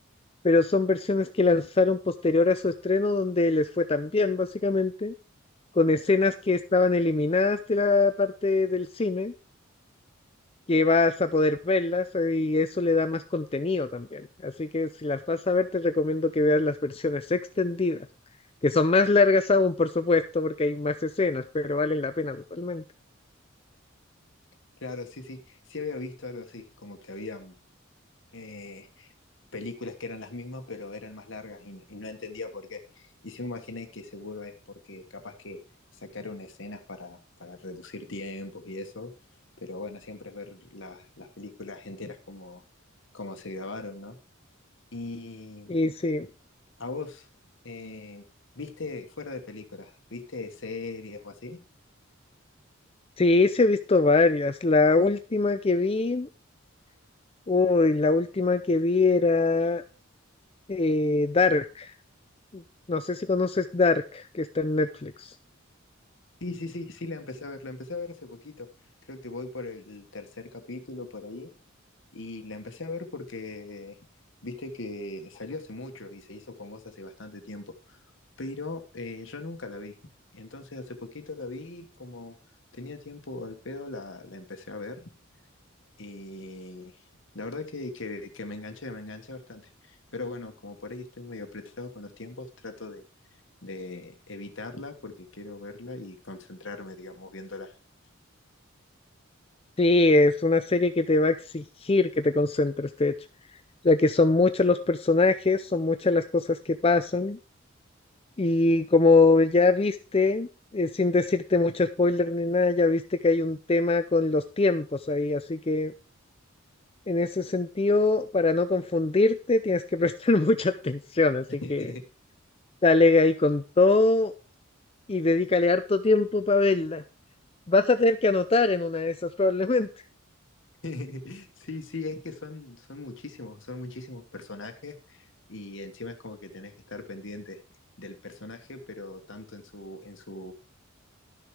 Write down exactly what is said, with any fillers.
Pero son versiones que lanzaron posterior a su estreno donde les fue tan bien, básicamente, con escenas que estaban eliminadas de la parte del cine, que vas a poder verlas y eso le da más contenido también. Así que si las vas a ver, te recomiendo que veas las versiones extendidas, que son más largas aún, por supuesto, porque hay más escenas, pero valen la pena totalmente. Claro, sí, sí. Sí había visto algo así, como que había eh, películas que eran las mismas, pero eran más largas y, y no entendía por qué. Y sí me imaginé que seguro es porque capaz que sacaron escenas para, para reducir tiempos y eso, pero bueno, siempre es ver la, las películas enteras como, como se grabaron, ¿no? Y, y sí. ¿A vos, eh, viste, fuera de películas, viste series o así? Sí, sí he visto varias. La última que vi, uy, la última que vi era eh, Dark. No sé si conoces Dark, que está en Netflix. Sí, sí, sí, sí, la empecé a ver, la empecé a ver hace poquito. Creo que voy por el tercer capítulo por ahí. Y la empecé a ver porque, viste que salió hace mucho y se hizo famosa hace bastante tiempo. Pero eh, yo nunca la vi. Entonces hace poquito la vi, como tenía tiempo al pedo, la, la empecé a ver. Y la verdad que, que, que me enganché, me enganché bastante. Pero bueno, como por ahí estoy medio apretado con los tiempos, trato de, de evitarla porque quiero verla y concentrarme, digamos, viéndola. Sí, es una serie que te va a exigir que te concentres, de hecho, ya que son muchos los personajes, son muchas las cosas que pasan, y como ya viste, eh, sin decirte mucho spoiler ni nada, ya viste que hay un tema con los tiempos ahí, así que en ese sentido, para no confundirte, tienes que prestar mucha atención, así que dale ahí con todo y dedícale harto tiempo para verla. Vas a tener que anotar en una de esas probablemente. Sí, sí, es que son, son muchísimos, son muchísimos personajes y encima es como que tenés que estar pendiente del personaje, pero tanto en su, en su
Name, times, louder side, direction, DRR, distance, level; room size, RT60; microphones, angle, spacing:
voice 1, 0.4-5.1 5.8-9.3 10.7-18.1 18.6-22.8 45.7-46.3 53.2-56.3 57.5-59.8 60.7-61.9 62.5-62.6 62.9-65.3 99.8-103.1 103.8-107.4 108.4-110.5 110.7-115.9 117.1-121.9 122.8-124.3 125.1-127.0 127.7-129.9, left 3 dB, 30° left, 10 dB, 0.5 m, -23 dB
voice 2, 24.8-27.6 28.3-29.1 29.5-35.6 35.9-39.1 39.6-42.6 43.1-44.2 44.9-45.8 46.8-47.3 47.6-48.2 48.5-51.6 66.4-68.7 69.1-71.5 72.1-74.0 74.4-78.0 78.4-79.9 80.3-82.4 82.7-85.1 86.0-87.0 87.3-93.0 93.6-97.7 121.6-122.0 130.8-137.6 138.0-140.5, left 2 dB, 65° left, 5 dB, 1.4 m, -39 dB
12.5 x 6.7 x 4.8 m, 0.34 s
head